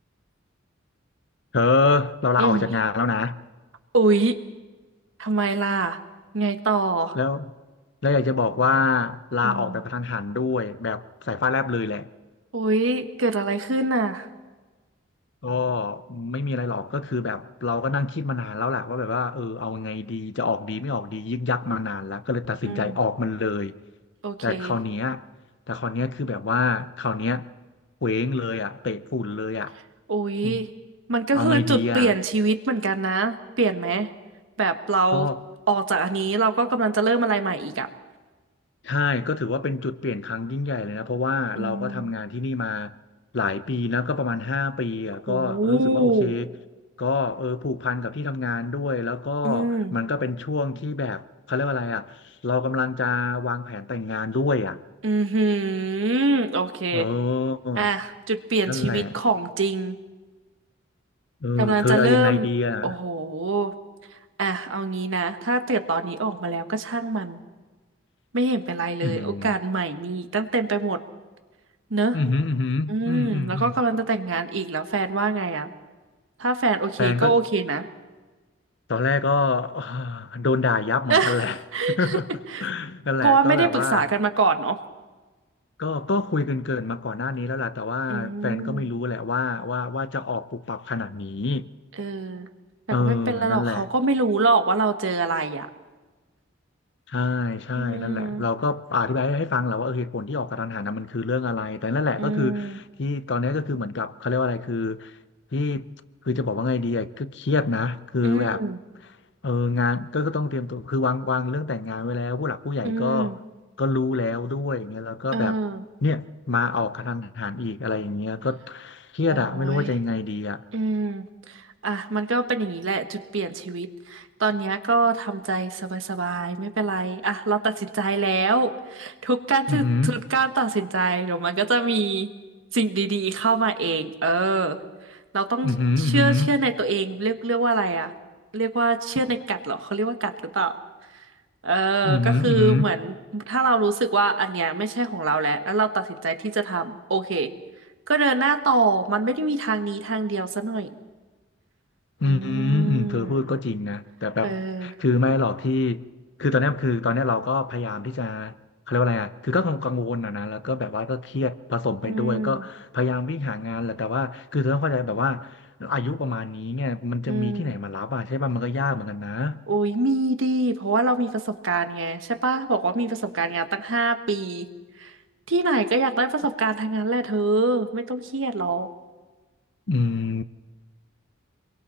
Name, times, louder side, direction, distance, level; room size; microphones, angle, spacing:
voice 1, 1.5-3.4 7.1-7.4 8.0-12.1 15.4-23.7 24.4-25.3 25.7-27.4 28.0-29.8 30.4-30.6 31.3-32.1 35.1-35.4 38.8-42.9 43.3-46.5 47.0-52.2 52.4-54.8 56.9-57.9 58.7-59.1 61.4-62.9 69.0-69.5 72.1-73.7 77.0-77.3 78.9-81.6 81.9-82.3 82.6-84.1 85.8-91.7 92.9-93.9 97.1-105.1 105.5-105.8 106.2-108.6 109.4-113.3 113.8-115.6 116.0-120.6 129.7-130.2 135.6-136.5 142.0-142.9 152.2-156.0 156.4-158.5 158.9-165.5 165.8-169.6 179.9-180.4, left 4 dB, 60° left, 0.7 m, -26 dB
voice 2, 3.9-4.3 5.2-6.0 6.3-7.2 9.4-9.8 12.5-14.3 22.6-23.0 24.2-24.7 30.1-30.7 31.1-34.1 34.6-35.3 35.7-37.9 41.6-42.1 45.3-46.3 49.4-50.0 55.0-57.1 57.7-60.0 61.6-62.5 62.8-63.7 64.4-67.4 68.3-71.0 71.9-72.2 72.9-75.7 76.4-77.8 81.1-81.4 81.7-82.2 82.5-82.6 83.2-84.8 88.1-88.9 92.0-92.5 93.0-95.7 97.8-98.4 102.2-102.8 108.2-108.8 112.8-113.4 115.3-115.8 119.3-119.9 120.7-132.3 132.7-134.8 135.1-138.1 138.5-140.8 141.6-147.5 148.1-150.9 152.2-153.6 154.4-154.9 162.0-162.6 167.3-167.8 169.7-174.7 175.0-175.1 175.5-178.9, right 3 dB, 90° right, 1.3 m, -24 dB
27.0 x 22.5 x 4.3 m
head